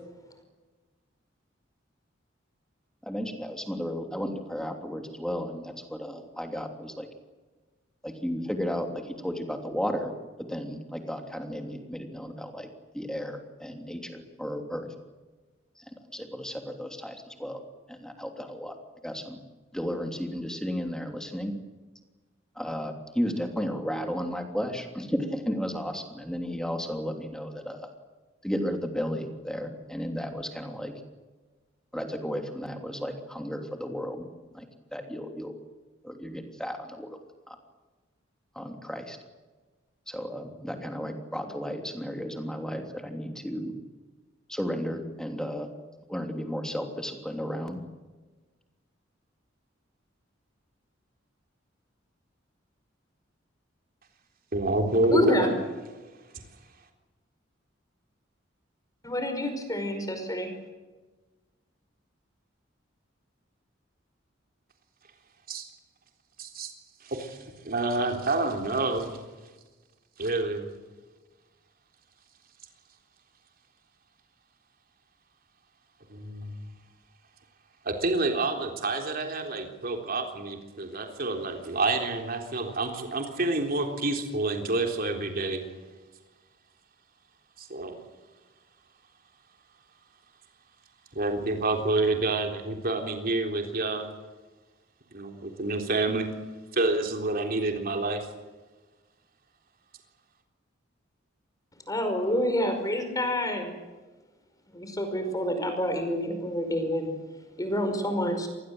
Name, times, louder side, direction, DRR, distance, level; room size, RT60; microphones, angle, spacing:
voice 1, 3.0-7.1 8.0-10.1 10.4-12.7 12.9-14.9 15.8-15.9 16.1-17.6 17.9-18.7 19.0-19.4 19.7-21.5 22.5-27.9 28.4-30.9 31.9-34.3 34.5-34.7 34.9-35.5 36.0-37.2 37.5-37.6 38.5-39.2 40.1-43.7 44.5-45.7 46.1-47.8, equal, 5° left, 4 dB, 3.1 m, -34 dB
voice 2, 54.5-55.6 65.5-65.7 66.4-66.7 67.1-67.4 67.7-69.2 70.2-70.7 76.1-76.5 77.9-85.6 87.6-88.0 91.2-94.1 95.1-96.3 96.7-98.2, right 2 dB, 50° right, 4 dB, 3.7 m, -28 dB
voice 3, 55.1-55.5 59.0-60.5 101.9-103.7 104.7-107.1 107.6-108.5, equal, 20° left, 6 dB, 5.2 m, -28 dB
27.0 x 19.5 x 8.0 m, 1.2 s
head